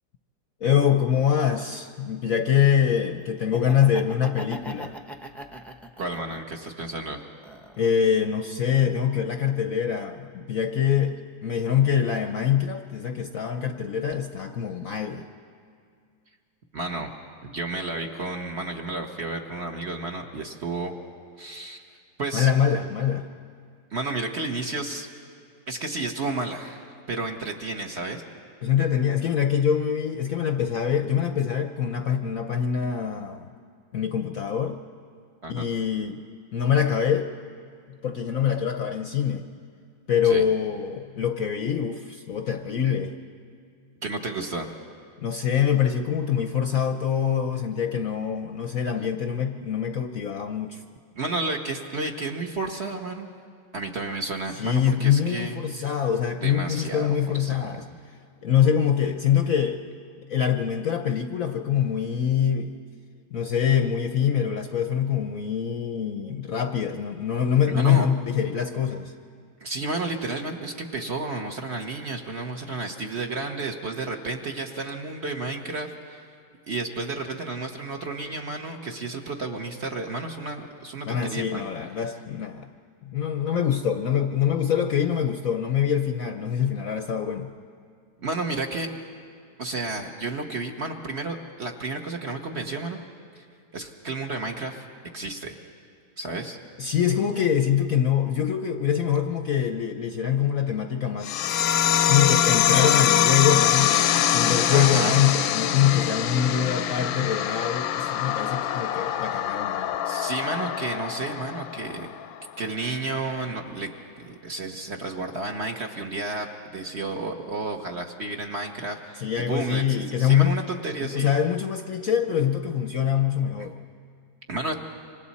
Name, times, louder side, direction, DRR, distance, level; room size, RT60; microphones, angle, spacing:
voice 1, 0.6-4.9 7.8-15.2 22.3-23.3 28.6-33.5 33.9-34.8 35.5-36.2 36.5-37.3 38.0-39.5 40.1-43.1 45.2-50.8 54.6-57.8 58.4-59.8 60.3-62.7 63.3-69.1 81.1-82.7 83.0-87.5 96.8-101.3 102.1-109.9 119.2-120.6 121.0-123.8, left 8 dB, 60° left, 6 dB, 0.9 m, -24 dB
Laughter, 3.4-6.5 7.0-8.1, equal, ahead, 0.5 m, -40 dB
voice 2, 6.0-7.2 16.7-17.1 17.4-20.9 21.4-21.8 22.2-22.5 23.9-25.1 25.7-28.2 35.4-35.7 40.2-40.4 44.0-44.7 51.1-53.3 53.7-55.8 56.4-57.8 67.7-68.1 69.6-76.3 76.7-81.6 88.2-88.9 89.6-93.0 93.3-93.4 93.7-94.8 95.1-95.6 96.2-96.6 104.7-105.2 110.0-112.1 112.6-121.3 123.6-123.7 124.5-124.7, right 3 dB, 40° right, 2 dB, 1.2 m, -32 dB
Magical Dissipating Effect, 101.2-112.3, left 11 dB, 90° left, 1.5 m, -24 dB
27.0 x 26.0 x 4.2 m, 2.3 s
omnidirectional pair, 2.1 m